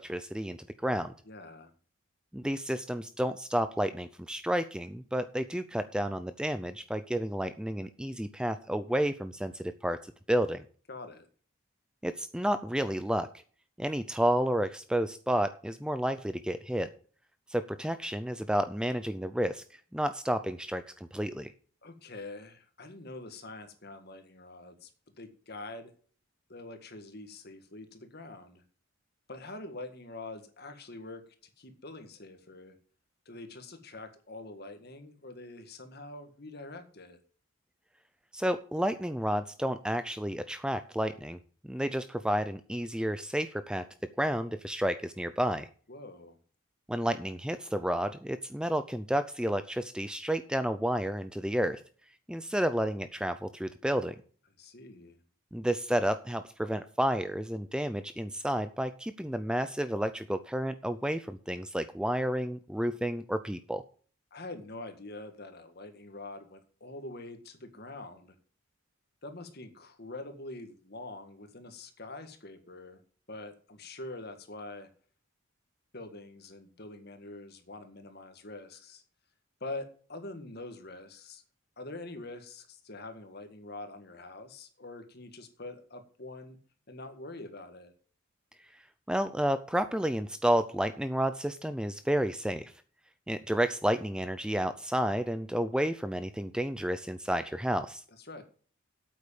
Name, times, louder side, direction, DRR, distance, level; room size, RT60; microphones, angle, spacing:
voice 1, 0.0-1.1 2.3-10.0 10.3-10.6 12.0-13.3 13.8-16.9 17.5-19.6 19.9-21.5 38.3-41.4 41.7-43.9 44.2-45.7 46.9-51.8 52.3-54.1 55.5-63.8 89.1-92.7 93.3-98.0, equal, 5° right, 11 dB, 0.5 m, -31 dB
voice 2, 1.2-1.7 10.9-11.3 21.8-24.9 25.2-25.9 26.5-28.6 29.3-31.2 31.6-32.8 33.3-37.2 45.9-46.4 54.6-55.2 64.3-68.4 69.2-73.0 73.3-74.9 75.9-79.0 79.6-81.4 81.8-86.6 86.9-87.9 98.2-98.4, left 2 dB, 50° left, 7 dB, 1.8 m, -45 dB
8.7 x 8.4 x 6.9 m, 0.43 s
head